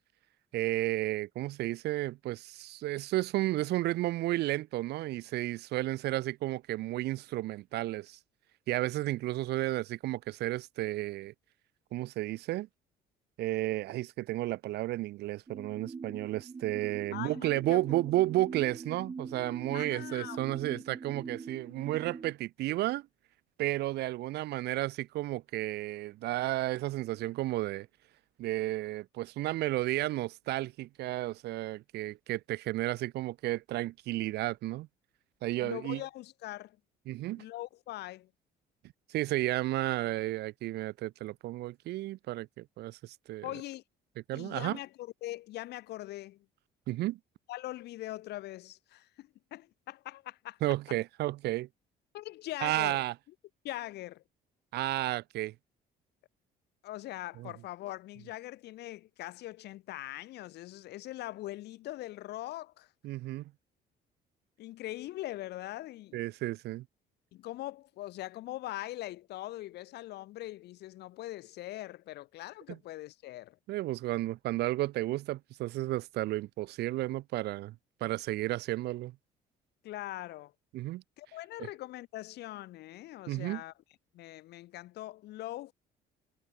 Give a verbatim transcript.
eh, ¿cómo se dice? Pues eso es un, es un ritmo muy lento, ¿no? Y se y suelen ser así como que muy instrumentales. Y a veces incluso suelen así como que ser este, ¿cómo se dice? Eh, ay, es que tengo la palabra en inglés, pero no en español. Este, Ay, no bucle, bu- bu- entiendo. bu- bucles, ¿no? O sea, muy, este, Ah, son ok. así, está como que así, muy repetitiva, pero de alguna manera así como que da esa sensación como de, de, pues una melodía nostálgica, o sea, que, que te genera así como que tranquilidad, ¿no? O sea, yo, Lo voy y, a buscar. ujú. Lo-fi. Sí, se llama, eh, aquí, mira, te, te lo pongo aquí para que puedas, este, Oye, checarlo. y ya me Ajá. acordé, ya me acordé. Ujú. Ya lo olvidé otra vez. Ok, ok. Mick Jagger. Ah, Mick Jagger. ah, ok. O sea, por Ujú. favor, Mick Jagger tiene casi ochenta años. Es, es el abuelito del rock. Ujú. Increíble, ¿verdad? Y, Sí, sí, sí. y cómo, o sea, cómo baila y todo, y ves al hombre y dices, no puede ser, pero claro que puede ser. Sí, pues cuando, cuando algo te gusta, pues haces hasta lo imposible, ¿no? Para, para seguir haciéndolo. Claro. Ujú. Qué buena Eh, recomendación, ¿eh? O ujú. sea, me, me encantó. Low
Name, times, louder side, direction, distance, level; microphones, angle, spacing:
voice 1, 0.5-8.2 8.7-11.3 11.9-12.7 13.4-23.1 23.6-27.9 28.4-34.9 35.4-36.0 37.1-37.4 39.1-43.4 44.3-44.8 46.9-47.2 50.6-51.7 52.6-53.1 54.7-55.5 57.4-57.5 63.0-63.5 66.1-66.8 72.7-72.8 73.7-77.7 78.0-79.1 80.7-81.0 83.3-83.6, right 17 dB, 80° right, 1.6 m, -32 dB
sound 1, 15.5-22.3, right 5 dB, 25° right, 1.9 m, -43 dB
voice 2, 17.1-17.8 19.7-20.4 20.7-20.8 35.6-36.8 37.4-38.3 43.4-43.8 44.3-46.4 47.5-50.6 52.1-53.0 53.6-54.2 56.8-62.9 64.6-66.2 67.3-73.6 79.8-80.5 81.2-83.7 84.1-85.7, left 16 dB, 80° left, 6.8 m, -42 dB
cardioid pair, 110°, 17 cm